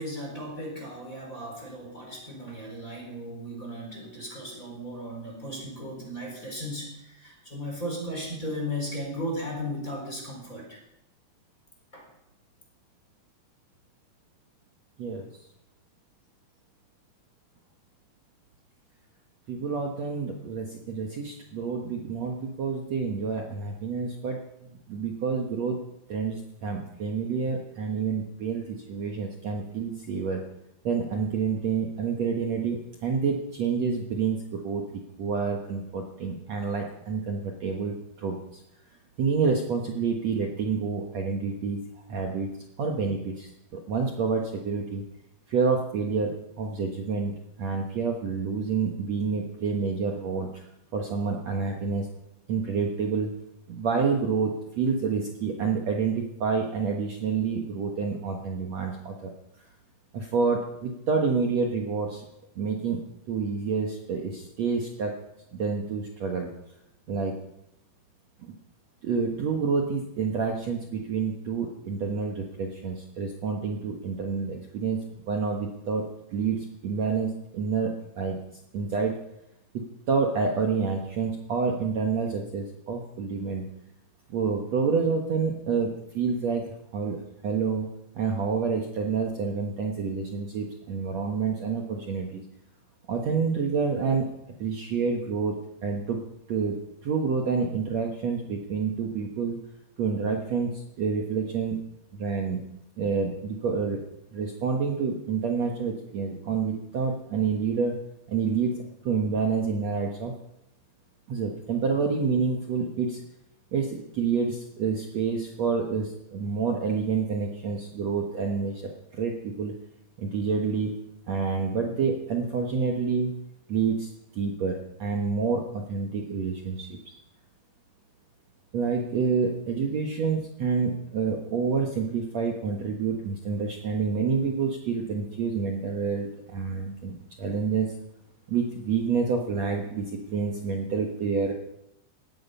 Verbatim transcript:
Is our topic. Uh, we have our fellow participant on the other line who we're going to discuss a lot more on uh, personal growth and life lessons. So, my first question to him is: can growth happen without discomfort? Yes, people often res- resist growth be- not because they enjoy unhappiness, but because growth trends fam- familiar and even pain situations can feel safer than uncertainty, uncertainty and that changes brings growth require comforting and like uncomfortable truths. Thinking responsibility, letting go identities, habits, or benefits once provide security, fear of failure, of judgment, and fear of losing being a play major role for someone unhappiness, unpredictable, while growth feels risky and identify and additionally growth and often demands author effort without immediate rewards, making too easier st- stay stuck than to struggle. Like uh, true growth is interactions between two internal reflections, responding to internal experience. One of without leads imbalanced inner like inside, without a- any actions or internal success or fulfillment. Pro- Progress often uh, feels like hol- hollow, and however, external circumstances, relationships, environments, and opportunities often trigger and appreciate growth and to, to true growth and interactions between two people to interactions uh, reflection and uh, deco- uh, responding to international experience on without any leader any leads to imbalance in the rights of so temporary meaningful it's it creates a space for this more elegant connections growth and may separate people intelligently and but they unfortunately leads deeper and more authentic relationships like uh, educations and uh, oversimplify contribute misunderstanding. Many people still confuse mental health and can- challenges with weakness of lack disciplines, mental fear,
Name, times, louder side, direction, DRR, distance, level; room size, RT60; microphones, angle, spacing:
voice 1, 0.0-10.8 11.9-12.1, equal, 20° left, -1 dB, 4.5 m, -36 dB
voice 2, 19.5-24.4 24.9-25.8 26.1-30.4 30.8-34.8 35.2-38.6 39.2-41.8 42.1-42.5 42.8-45.0 45.5-47.3 47.6-50.6 50.9-52.1 52.5-53.3 53.7-59.3 60.1-62.3 62.5-65.1 65.5-66.5 67.1-67.3 69.0-78.4 78.7-79.2 79.7-83.6 84.3-87.2 87.4-87.9 88.1-92.4 93.1-94.3 94.6-96.2 96.5-96.8 97.0-99.6 100.0-101.9 102.1-102.6 103.0-104.0 104.3-107.9 108.3-110.3 111.3-113.2 113.7-119.7 120.2-120.9 121.3-123.3 123.7-124.1 124.3-127.1 128.7-137.9 138.5-141.5, right 5 dB, 65° right, 2 dB, 1.7 m, -28 dB
17.5 x 12.0 x 5.6 m, 0.83 s
omnidirectional pair, 4.9 m